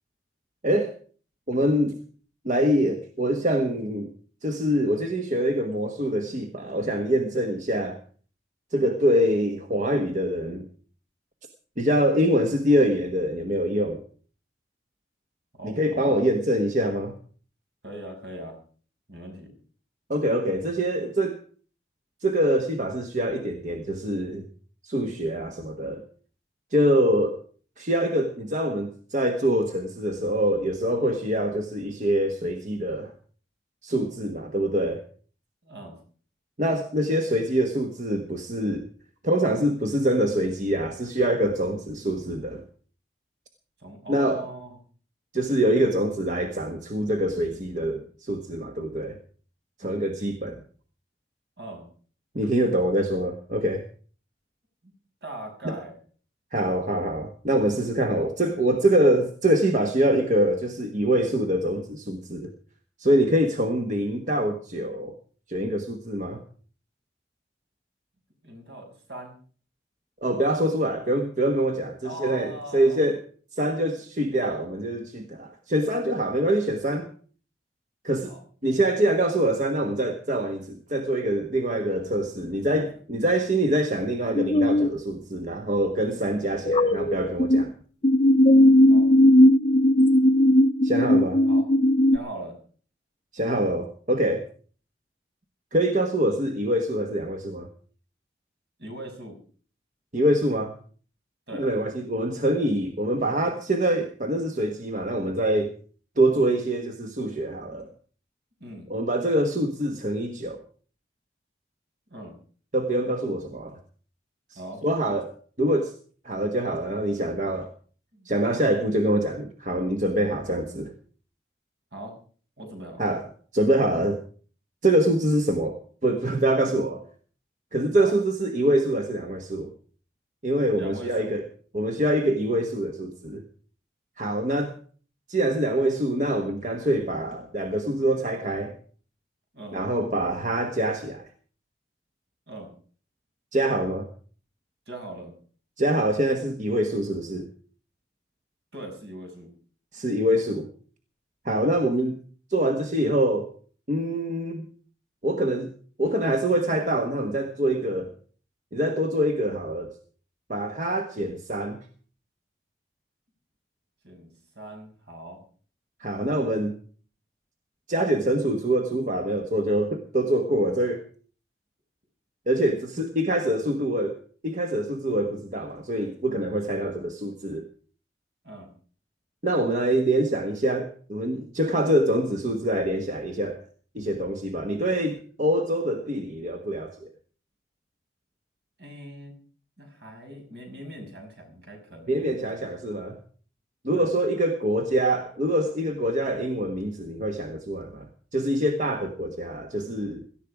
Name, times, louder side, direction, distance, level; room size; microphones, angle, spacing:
voice 1, 0.6-0.9 1.5-2.0 2.4-4.1 4.4-8.0 8.7-10.7 11.8-14.0 15.6-17.1 20.1-21.4 22.2-24.5 24.8-26.0 26.7-27.4 27.8-33.1 33.8-35.0 36.6-38.8 39.2-42.6 44.1-44.5 45.3-49.2 49.8-50.6 52.3-53.8 55.6-55.8 56.5-62.5 63.0-65.1 65.5-66.4 70.2-73.2 73.5-77.1 78.0-78.3 78.6-87.7 90.8-91.4 93.3-94.5 95.7-97.7 100.1-100.8 101.5-105.7 106.2-107.9 108.9-110.6 112.7-113.8 114.5-115.9 116.3-117.7 118.2-120.9 123.0-124.2 124.8-127.0 127.7-129.7 130.4-131.5 131.7-133.4 134.2-134.8 135.3-138.7 139.7-141.2 143.5-144.1 145.8-147.5 149.9-150.7 151.4-152.2 152.5-153.5 153.9-154.7 155.2-158.1 158.7-159.9 160.5-161.8 166.0-166.7 167.9-171.0 172.5-174.2 174.4-177.6 179.4-183.6 183.9-187.1 192.1-193.2 193.8-200.2, right 1 dB, 45° right, 1.4 m, -25 dB
voice 2, 15.5-16.3 17.8-18.6 19.1-19.5 35.6-36.0 43.8-44.8 51.6-51.9 54.8-54.9 55.2-56.0 68.4-69.3 72.0-73.0 78.2-78.4 88.9-89.1 91.5-91.7 92.1-92.6 98.8-99.4 101.5-101.6 108.6-108.9 112.1-112.3 114.5-114.8 118.1-118.3 121.9-122.1 122.6-123.0 128.0-128.1 130.7-131.4 139.5-139.8 142.5-142.7 144.9-145.3 148.7-149.5 164.0-165.4 178.4-178.7 188.8-189.4 189.8-192.6 193.9-194.1, right 1 dB, 70° right, 6.2 m, -40 dB
sound 1, 84.3-84.9 86.7-87.6 88.0-92.2, left 1 dB, 35° left, 0.7 m, -18 dB
17.5 x 14.0 x 5.0 m
head